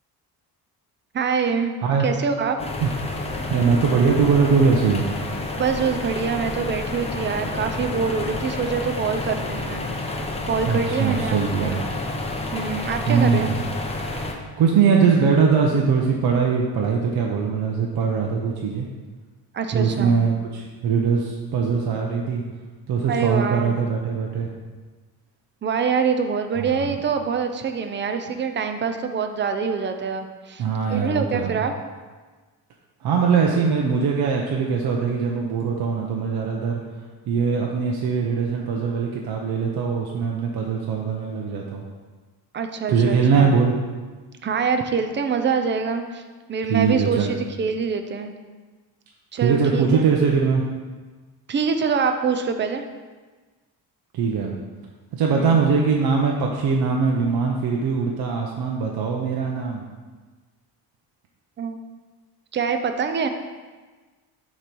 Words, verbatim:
हाय। हाय। कैसे हो आप? यार मैं तो बढ़िया, तू बता तू कैसी है। बस बस बढ़िया। मैं तो बैठी हुई थी यार, काफी बोर हो रही थी, सोचा तो कॉल करते हैं यार। कॉल कर लिया अच्छा, मैंने सही आपको। है। हम्म आप क्या कर रहे हो? हम्म कुछ नहीं यार, जस्ट बैठा था ऐसे, थोड़ी सी पढ़ाई पढ़ाई तो क्या बोलूँ, मतलब ऐसे पढ़ रहा था कुछ चीज़ें। अच्छा तो अच्छा। उसमें कुछ रिडल्स पजल्स आ रही थी, तो उसे अरे सॉल्व कर वाह। रहा था बैठे बैठे। वाह यार, ये तो बहुत बढ़िया है, ये हाँ। तो बहुत अच्छा गेम है यार, इससे क्या टाइम पास तो बहुत ज्यादा ही हो जाता है। हाँ खेल यार, रहे हो वो तो क्या फिर है। आप? हाँ मतलब ऐसे ही, मैं मुझे क्या एक्चुअली कैसा होता है कि जब मैं बोर होता हूँ ना, तो मैं ज़्यादातर ये अपनी ऐसे रिडल्स एंड पजल वाली किताब ले लेता हूँ, उसमें अपने पजल सॉल्व करने में लग जाता हूँ। अच्छा तुझे अच्छा खेलना है, अच्छा। बोल। हाँ यार, खेलते हैं, मजा आ जाएगा। मेरे मैं भी ठीक है सोच रही चल। थी खेल ही लेते हैं। ठीक है चलो चल, ठीक पूछूं है। तेरे से फिर मैं। ठीक है, चलो आप पूछ लो पहले। ठीक है। अच्छा बता हम्म मुझे कि नाम है पक्षी, नाम है विमान, फिर भी उड़ता आसमान, बताओ मेरा नाम। हम्म, क्या है, पतंग है?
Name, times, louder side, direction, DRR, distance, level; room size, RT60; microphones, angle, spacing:
voice 1, 1.1-1.7 2.0-2.6 5.6-10.1 10.4-11.7 12.5-13.5 19.5-20.2 23.1-23.8 25.6-31.7 42.5-43.5 44.4-46.2 46.5-48.3 49.3-50.0 51.5-52.8 55.3-55.6 61.6-61.8 62.5-63.3, right 6 dB, 30° right, 7 dB, 0.4 m, -25 dB
fan far near, 2.6-14.3, left 2 dB, 15° left, 0.6 m, -29 dB
voice 2, 3.5-5.1 10.7-11.9 13.1-13.6 14.6-18.9 19.7-22.4 22.9-24.5 26.6-26.8 30.6-31.6 33.0-36.8 37.3-41.8 42.9-43.7 46.7-47.3 49.4-50.6 54.1-54.6 55.1-59.8, right 5 dB, 65° right, -1 dB, 0.8 m, -21 dB
7.3 x 3.1 x 5.2 m, 1.3 s
cardioid pair, 135°, 41 cm